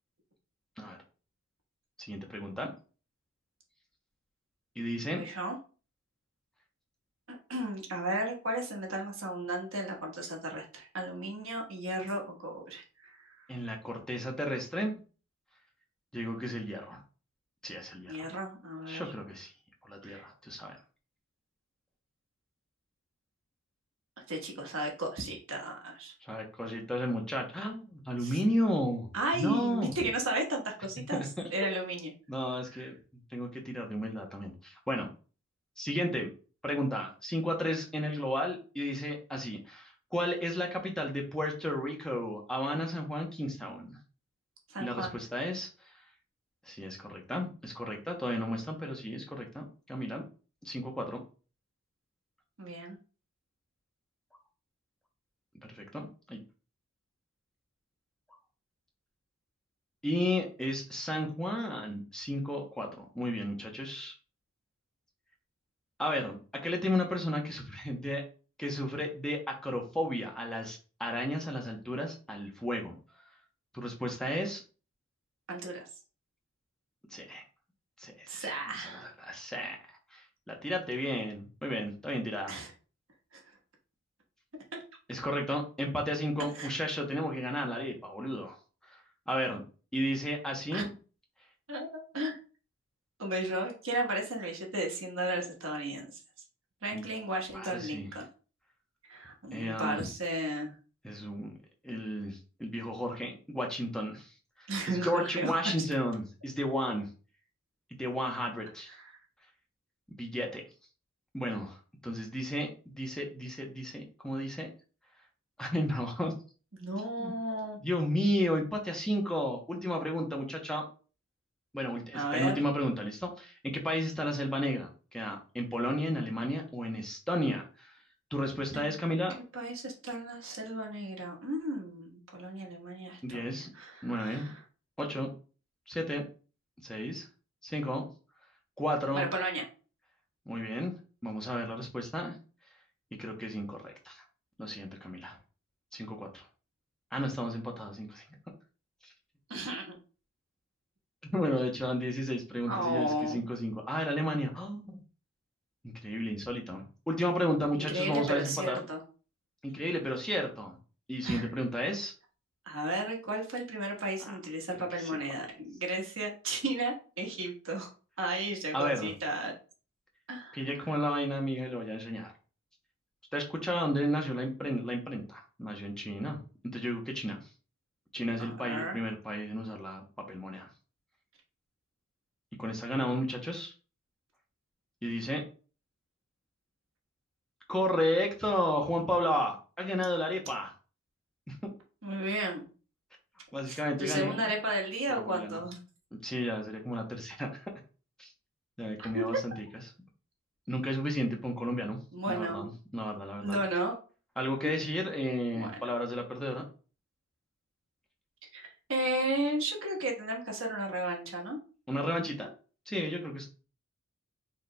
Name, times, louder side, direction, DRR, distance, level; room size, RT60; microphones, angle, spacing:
voice 1, 2.0-2.7 4.8-5.2 13.5-15.0 16.1-17.0 17.6-18.3 18.9-19.5 19.8-20.7 26.3-29.9 31.1-31.3 32.3-32.9 33.3-35.1 35.8-36.3 36.6-44.0 44.8-45.7 46.6-50.2 50.6-51.2 55.6-56.4 60.0-64.1 66.0-68.2 68.6-72.9 73.7-74.6 77.1-77.4 78.0-78.5 78.8-79.8 80.1-82.6 85.1-88.5 88.9-89.0 89.3-89.6 89.9-90.9 96.9-97.0 97.5-98.1 99.5-100.1 101.0-101.5 101.8-104.3 104.6-107.1 108.0-109.0 110.2-110.6 111.3-111.8 112.0-114.7 115.6-116.3 117.2-117.3 117.8-120.9 121.7-128.0 128.3-129.4 133.2-133.7 134.0-134.5 135.0-135.3 135.9-136.2 136.8-137.3 137.6-138.0 138.8-139.2 140.5-140.9 141.2-142.3 143.2-144.2 144.6-145.4 145.9-146.4 147.1-148.2 151.3-155.0 155.8-158.9 159.6-160.8 161.1-162.1 164.2-164.4 164.9-165.1 168.7-169.1 170.5-172.3 173.3-176.4 176.7-177.4 178.1-180.7 182.6-183.7 185.0-185.4 187.7-190.7 191.5-191.6 193.5-194.5 195.1-195.6 196.2-197.7 198.2-198.3 198.8-199.5 200.7-202.0 202.3-203.6 204.4-206.6 211.9-212.5 212.9-213.5, equal, 5° left, 0 dB, 0.8 m, -33 dB
voice 2, 5.1-5.6 7.3-13.4 18.1-19.1 20.0-20.2 24.3-26.1 28.2-28.4 29.1-31.2 31.5-32.1 32.7-32.8 44.7-45.1 52.6-53.0 75.5-75.8 78.3-79.1 82.5-82.7 83.3-83.4 84.7-84.8 86.5-86.7 90.7-90.8 91.7-92.4 93.2-96.2 96.8-98.2 99.1-100.8 104.7-105.8 108.9-109.1 116.8-117.8 122.1-122.6 128.7-128.9 129.5-134.6 139.1-139.6 149.5-149.9 152.7-153.4 157.7-159.0 161.2-161.5 162.7-167.9 168.2-169.5 170.3-170.6 178.4-179.0 192.0-192.6 193.7-195.8 199.0-199.2 202.1-202.7 203.4-204.0 205.5-205.7 208.5-211.6, right 1 dB, 65° right, 1 dB, 1.3 m, -34 dB
4.9 x 4.1 x 2.2 m, 0.35 s
head